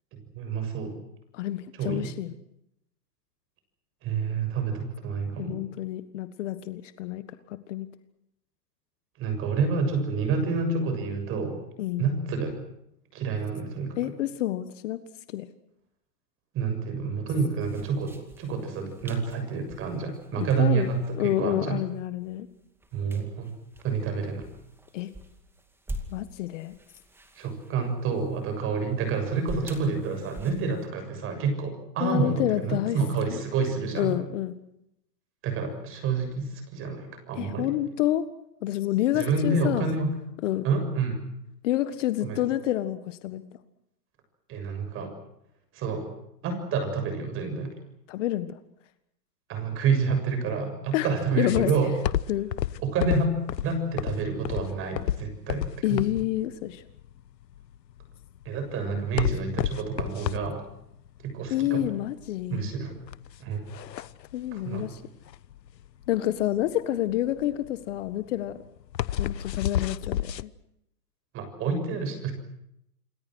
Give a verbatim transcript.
うまそう。あれめっちゃ美味しいよ。えー、食べたことないかも。本当に夏だけにしかないから買ってみて。なんか俺はちょっと苦手なチョコで言うと、うん、ナッツが嫌いなんですよね。え、嘘？私ナッツ好きだよ。なんていうの、もうとにかくなんかチョコ、チョコってさ、ナッツ入ってるやつがあるじゃん。マカダミアナッツ結構あるじゃん。うんうん、あるね、あるね。もう本当に食べれない。え、マジで？食感と、あと香り。だからそれこそチョコで言ったらさ、ヌテラとかってさ、結構アーモンドとかナッツの香りすごいするじゃん。うんうん、だから正直好きじゃないか。あんまり。え、本当？私もう留学中さ、うん、うん、留学中ずっとヌテラのお菓子食べた。え、なんか、そう、あったら食べるよ、全然。食べるんだ。あの、食い地張ってるから、あったら食べるけど、うん、お金払って食べることはない、絶対。えー、そうでしょ。え、だったらなんか明治の板チョコとかの方が結構好きかも。えー、マジ？むしろ。うん。珍しい。なんかさ、なぜかさ、留学行くとさ、ヌテラ、ほんと食べなくなっちゃうんだよね。まあ、置いてあるし。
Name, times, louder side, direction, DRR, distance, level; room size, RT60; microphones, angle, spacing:
voice 1, 0.1-0.9 1.8-2.1 4.0-5.6 9.2-11.6 12.0-12.5 13.1-14.1 16.5-21.8 22.9-23.5 23.8-24.5 27.4-34.2 35.4-37.7 39.1-40.1 40.6-41.2 42.2-42.4 44.5-45.1 45.7-46.1 46.4-47.7 49.5-51.9 52.8-53.3 53.6-56.1 58.5-60.6 61.2-61.9 62.5-62.9 63.4-63.7 64.5-64.9 71.3-72.4, right 5 dB, 25° right, 7 dB, 7.1 m, -28 dB
voice 2, 1.3-2.3 5.4-7.9 11.8-12.0 14.0-15.0 15.3-15.4 20.4-20.9 21.2-22.5 24.9-25.1 26.1-26.7 32.0-33.0 34.0-34.5 37.4-38.3 38.6-39.9 40.4-40.6 41.6-43.4 48.1-48.6 50.9-51.1 51.4-51.7 52.3-52.5 55.8-56.8 61.5-62.7 64.3-65.0 66.1-68.6 69.2-70.5, left 13 dB, 45° left, 12 dB, 1.7 m, -28 dB
sound 1, 17.6-30.9, right 1 dB, 5° right, 2.3 m, -45 dB
sound 2, 51.5-70.4, left 11 dB, 90° left, 1.1 m, -32 dB
27.5 x 24.0 x 6.4 m, 0.79 s
hypercardioid pair, 155°, 49 cm